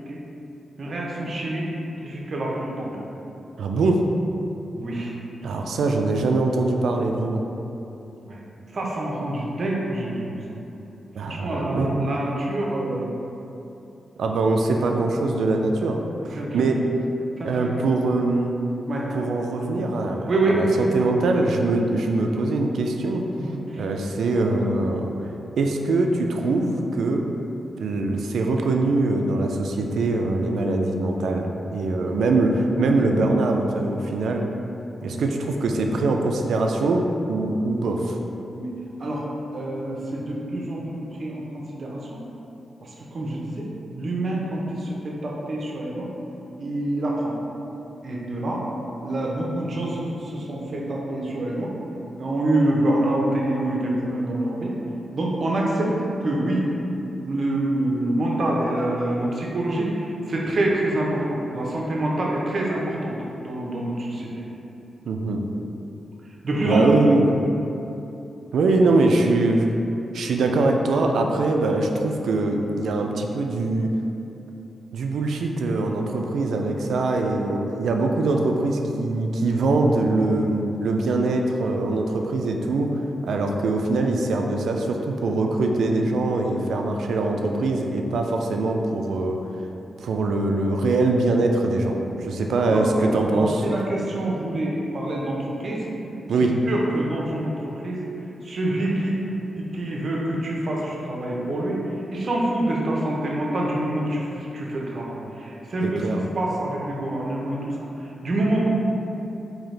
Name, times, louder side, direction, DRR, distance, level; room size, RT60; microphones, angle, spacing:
voice 1, 0.8-1.7 2.0-2.9 4.7-5.1 8.2-8.4 8.7-10.4 11.3-13.1 14.8-14.9 16.4-16.7 17.4-17.7 18.9-19.1 20.3-20.9 23.3-23.8 27.2-27.4 35.0-35.2 38.6-38.7 39.0-39.2 39.5-42.2 42.8-43.7 43.9-46.1 46.6-47.3 48.0-48.6 49.0-51.7 52.2-54.7 55.1-55.9 56.2-56.7 57.2-64.4 66.4-66.8 86.5-86.6 90.0-90.1 92.7-95.8 96.7-98.0 98.4-99.2 99.6-101.8 102.1-106.0 106.3-107.8 108.2-108.7, right 1 dB, 55° right, -3 dB, 0.7 m, -26 dB
voice 2, 3.6-4.0 5.4-7.4 11.1-12.1 14.2-16.0 16.2-16.8 17.4-18.5 19.1-23.3 23.7-25.3 25.6-27.2 27.8-34.5 35.0-38.2 65.1-65.4 66.6-67.2 68.5-69.6 70.1-73.9 74.9-89.4 90.0-93.8 96.3-96.5 105.8-106.3 108.5-108.6, right 2 dB, 85° right, 2 dB, 0.3 m, -23 dB
3.8 x 2.8 x 3.2 m, 2.9 s
cardioid pair, 75°, 0 cm